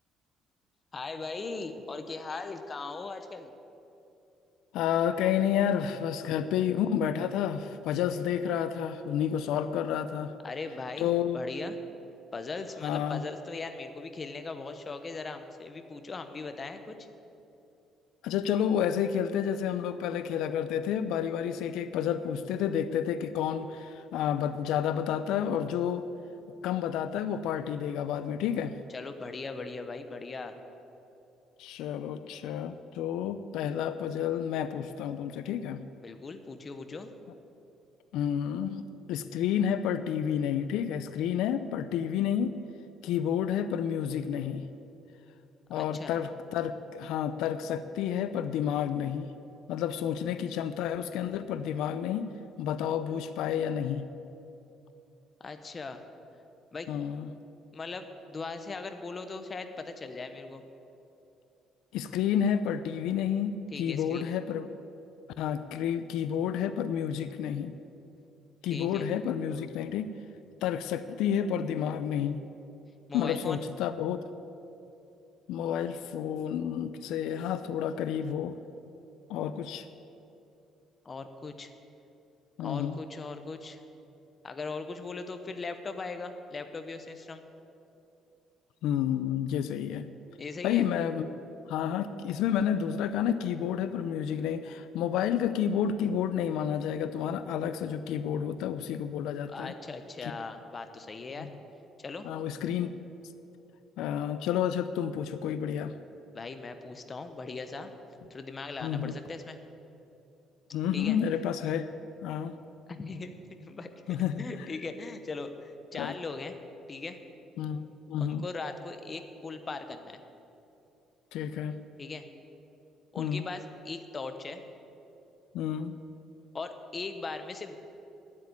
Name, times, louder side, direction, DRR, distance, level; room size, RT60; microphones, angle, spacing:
voice 1, 0.9-3.5 10.4-11.8 12.3-17.0 28.9-30.5 36.0-37.1 45.7-46.1 55.4-56.0 56.7-56.9 57.7-60.6 63.7-64.4 68.7-69.1 73.1-73.6 81.0-81.7 82.6-83.8 84.4-87.4 90.4-90.9 99.5-101.5 102.0-102.3 106.3-107.9 108.3-109.6 110.9-111.2 112.9-113.3 113.6-113.9 114.4-116.5 116.9-117.2 118.2-120.2 122.0-122.3 123.1-124.6 126.5-127.8, left 3 dB, 25° left, 8 dB, 0.9 m, -39 dB
voice 2, 4.7-10.3 11.0-11.4 12.8-13.2 18.2-26.0 26.6-28.8 31.6-35.8 38.1-42.5 43.0-44.6 45.7-49.3 49.7-52.3 52.6-54.0 56.9-57.3 61.9-64.7 65.4-67.7 68.6-70.1 70.6-72.4 73.1-74.2 75.5-78.6 79.3-79.9 82.6-83.0 88.8-90.1 90.6-91.4 91.7-99.7 100.2-100.3 101.4-101.5 102.2-102.9 104.0-105.9 108.8-109.2 110.7-111.9 112.2-112.5 114.1-114.4 115.9-116.2 117.6-118.4 121.3-121.8 123.2-123.5 125.5-126.0, left 9 dB, 85° left, 11 dB, 0.5 m, -30 dB
9.7 x 8.4 x 9.6 m, 2.8 s
cardioid pair, 140°, 0 cm